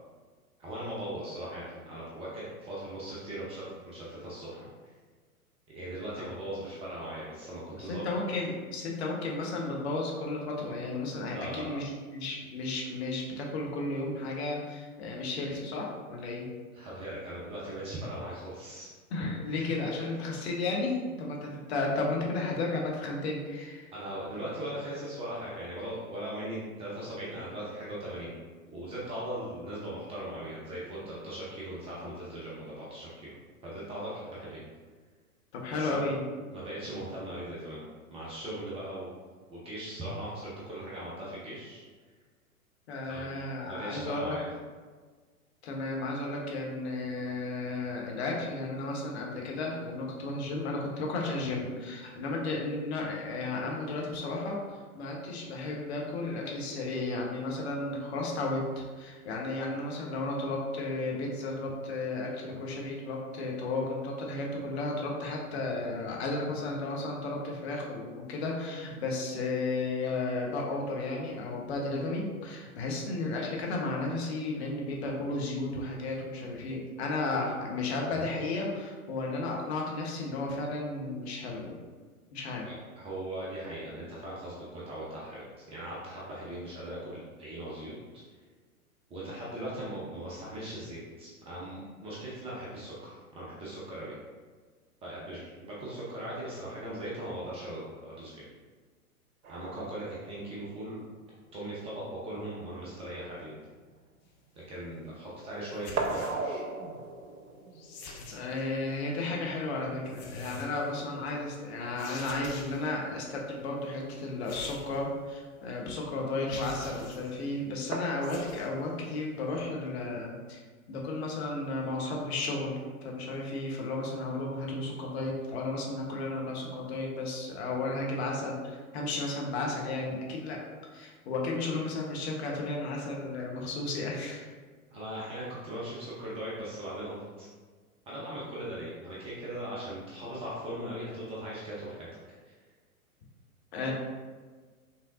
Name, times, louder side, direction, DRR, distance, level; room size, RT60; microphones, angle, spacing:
voice 1, 0.6-4.9 5.7-8.0 11.3-11.7 16.7-18.9 19.5-19.7 23.9-28.4 28.7-33.3 33.6-34.6 35.7-36.0 36.5-37.8 38.1-39.1 39.5-41.8 43.0-43.3 43.6-44.5 78.1-78.2 82.6-87.9 89.1-94.1 95.0-98.5 99.5-101.1 101.5-103.6 104.7-106.6 134.9-137.5 138.1-142.1 142.4-142.6 143.7-143.9, right 1 dB, 15° right, -7 dB, 0.6 m, -39 dB
voice 2, 7.8-16.5 19.1-23.9 35.5-36.3 42.9-44.4 45.6-54.6 54.9-58.7 59.0-81.7 82.3-82.7 108.3-120.6 120.9-130.6 130.9-134.5 143.7-143.9, left 2 dB, 45° left, -1 dB, 1.0 m, -33 dB
sound 1, 99.4-105.2 105.4-112.5 113.9-114.0 114.3-114.4 117.9-119.1, right 3 dB, 70° right, 0.8 m, -40 dB
sound 2, 105.7-106.5 107.7-108.6 110.0-110.9 112.0-113.0 114.4-115.4 115.9-116.0 116.4-117.3 118.1-118.7, left 3 dB, 30° left, 0.6 m, -46 dB
5.5 x 3.4 x 2.5 m, 1.5 s
figure-of-eight pair, 110°, 44 cm